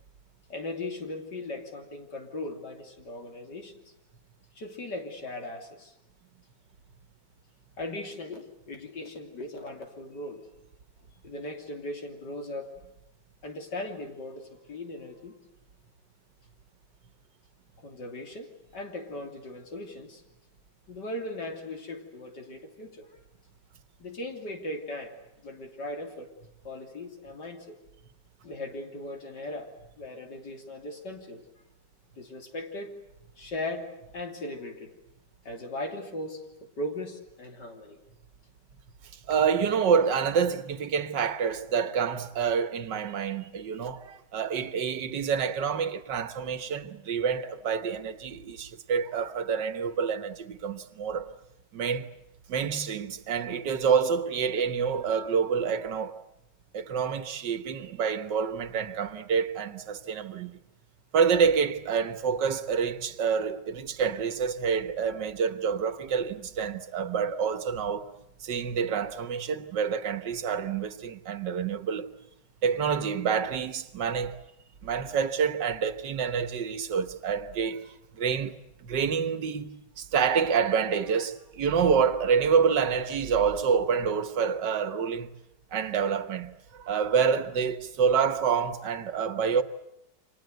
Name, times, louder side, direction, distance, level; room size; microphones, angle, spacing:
voice 1, 0.5-3.8 4.6-5.9 7.8-10.5 11.2-12.7 13.4-15.4 17.8-20.2 20.9-23.1 24.0-25.1 25.4-26.3 26.6-27.8 28.4-31.4 32.1-33.0 33.4-34.9 35.5-36.4 36.8-38.0, left 1 dB, 70° left, 3.8 m, -38 dB
voice 2, 39.3-51.3 51.7-52.1 52.5-56.2 56.7-60.6 61.1-68.1 68.4-72.1 72.6-74.4 74.8-78.5 78.8-85.3 85.7-89.6, right 6 dB, 80° right, 1.9 m, -27 dB
29.0 x 25.0 x 8.0 m
omnidirectional pair, 1.9 m